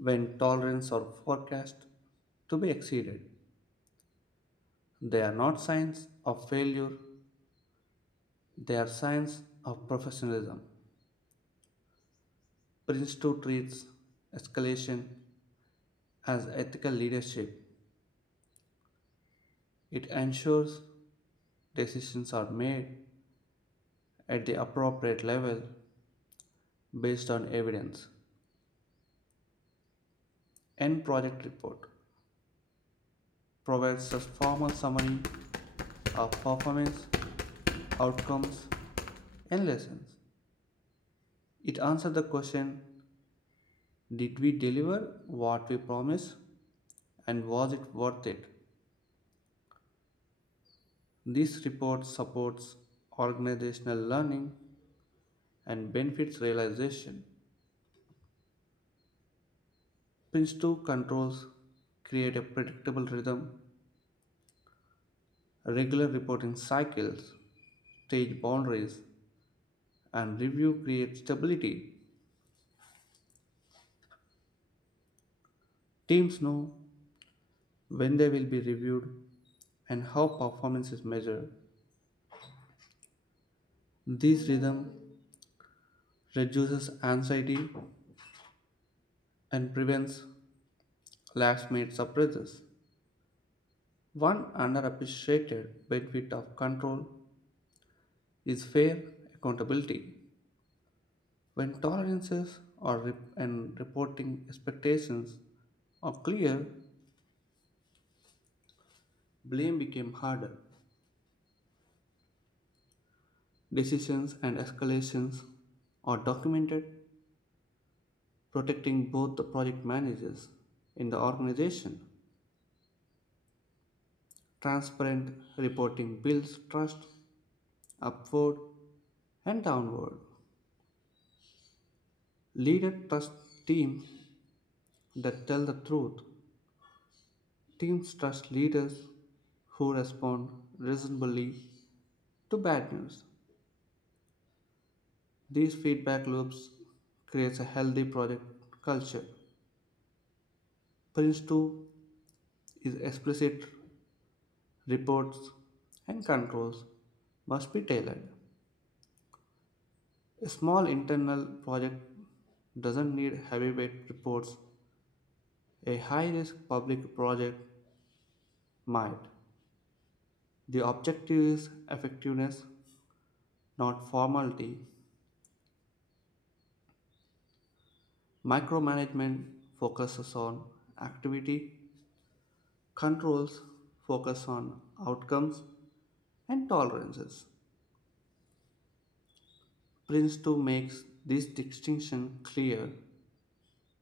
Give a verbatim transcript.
when tolerance are forecast to be exceeded. They are not signs of failure, they are signs of professionalism. Prince two treats escalation as ethical leadership. It ensures decisions are made at the appropriate level based on evidence. End project report provides a formal summary of performance, outcomes, and lessons. It answers the question: did we deliver what we promised and was it worth it? This report supports organizational learning and benefits realization. Prince two controls create a predictable rhythm, regular reporting cycles, stage boundaries, and review create stability. Teams know when they will be reviewed and how performance is measured. This rhythm reduces anxiety and prevents last minute surprises. One underappreciated benefit of control is fair accountability. When tolerances or rep- and reporting expectations are clear, blame became harder. Decisions and escalations are documented, protecting both the project managers in the organization. Transparent reporting builds trust upward and downward. Leader trust teams that tell the truth. Teams trust leaders who respond reasonably to bad news. These feedback loops creates a healthy project culture. Prince two is explicit reports and controls must be tailored. A small internal project doesn't need heavyweight reports. A high risk public project might. The objective is effectiveness, not formality. Micromanagement focuses on activity, controls focus on outcomes and tolerances. Prince two makes this distinction clear.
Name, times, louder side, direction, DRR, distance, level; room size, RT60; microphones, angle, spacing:
voice 1, 0.0-1.7 2.5-3.2 5.0-6.9 8.6-9.4 9.6-10.6 12.9-13.8 14.3-15.1 16.2-17.5 19.9-20.8 21.7-22.9 24.3-25.7 26.9-28.1 30.8-31.8 33.7-35.2 36.1-37.1 37.9-38.7 39.5-40.0 41.6-42.8 44.1-46.3 47.3-48.4 51.3-52.7 53.2-54.5 55.7-57.2 60.3-61.5 62.0-63.5 65.6-67.2 68.1-69.0 70.1-71.8 76.1-76.7 77.9-79.1 79.9-81.5 82.3-82.5 84.1-85.1 86.3-87.9 88.2-88.5 89.5-90.2 91.3-92.6 94.1-97.1 98.5-99.0 99.4-100.0 101.6-105.3 106.0-106.7 109.4-110.6 113.7-115.4 116.0-116.9 118.5-120.5 121.0-122.0 124.6-125.3 125.6-127.0 128.0-128.6 129.5-130.2 132.5-133.3 133.7-134.1 135.2-136.1 137.8-139.0 139.7-140.5 140.8-141.6 142.5-143.2 145.5-146.7 147.3-148.4 148.8-149.3 151.1-151.8 152.8-153.7 154.9-155.5 156.1-156.8 157.5-158.3 160.4-162.3 162.8-164.5 165.8-167.6 168.9-169.2 170.7-172.6 173.8-174.8 178.4-179.5 179.8-180.6 181.0-181.6 183.0-183.6 184.1-185.6 186.5-187.4 190.1-192.9, left 2 dB, 25° left, 13 dB, 0.6 m, -32 dB
sound 1, 34.0-39.4, left 4 dB, 55° left, 0.8 m, -37 dB
11.5 x 8.7 x 8.0 m, 0.77 s
head